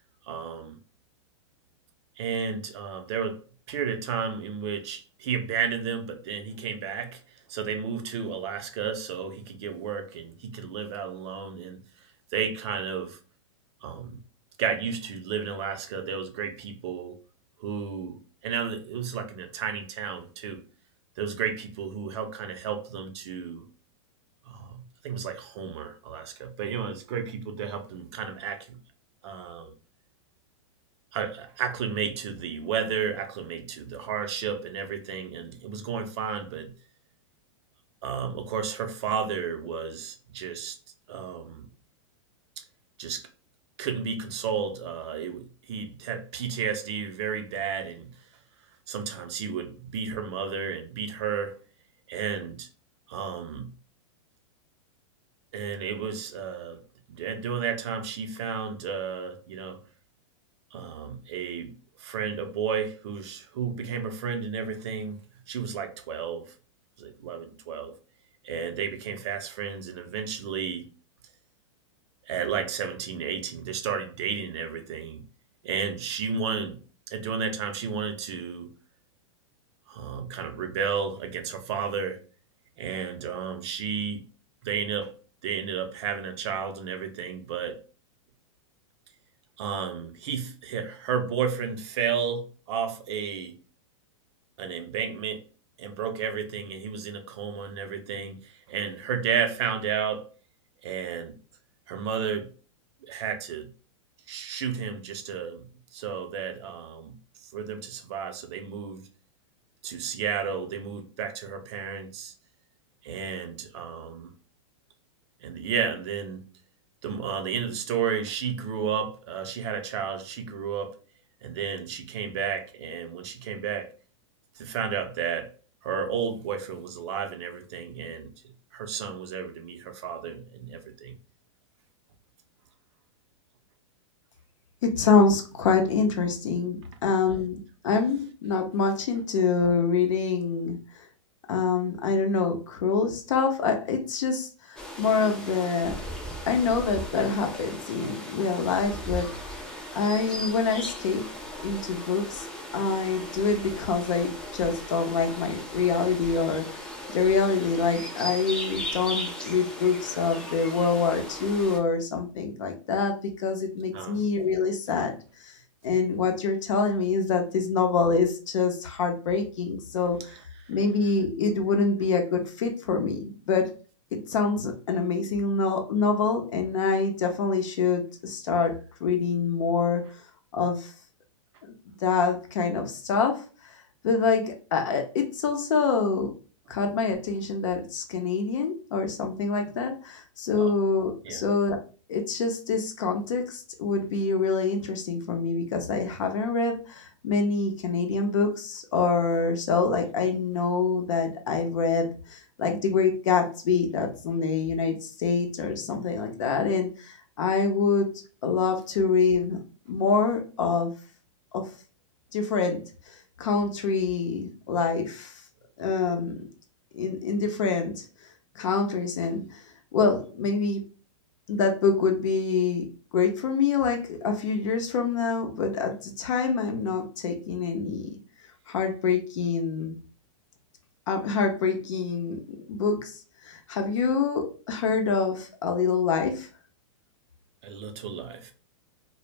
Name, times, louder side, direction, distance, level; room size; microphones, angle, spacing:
voice 1, 0.3-0.8 2.2-3.4 3.7-7.2 7.5-11.8 12.3-13.2 13.8-14.2 14.6-17.2 17.6-20.6 21.2-23.6 24.4-28.8 29.2-29.7 31.1-36.7 38.0-40.8 41.1-41.7 43.0-43.3 43.8-48.1 48.9-51.5 52.1-52.7 53.1-53.7 55.5-56.8 57.1-59.8 60.7-61.7 62.0-65.2 65.5-66.5 67.0-67.9 68.4-70.9 72.3-75.3 75.6-76.8 77.1-78.7 79.9-82.2 82.8-84.2 84.6-85.1 85.4-87.8 89.6-93.6 94.6-95.4 95.8-100.3 100.8-101.3 101.9-102.5 103.0-103.7 104.3-107.2 107.5-109.1 109.8-112.3 113.0-114.3 115.4-116.5 117.0-121.0 121.4-123.9 124.6-125.5 125.8-128.3 128.7-131.2 163.9-164.2 170.3-170.4 190.6-190.7 191.2-191.4 237.6-238.5, right 7 dB, 60° right, 0.5 m, -32 dB
voice 2, 134.8-137.6 137.8-140.8 141.5-146.0 146.5-149.3 149.9-151.2 151.6-152.5 152.7-165.1 165.4-165.5 165.8-170.2 170.7-173.7 174.1-178.7 179.0-180.0 180.5-180.9 181.9-183.8 184.0-186.3 186.7-191.8 192.1-208.1 208.4-209.6 209.9-210.9 211.5-211.7 212.3-215.3 215.8-216.4 216.9-218.1 218.6-219.6 219.9-220.8 221.5-222.8 223.1-228.1 228.7-230.0 231.1-232.4 232.7-236.5, left 5 dB, 75° left, 0.6 m, -26 dB
sound 1, 144.8-161.8, left 1 dB, 5° left, 0.4 m, -37 dB
2.1 x 2.0 x 3.2 m
hypercardioid pair, 120°, 16 cm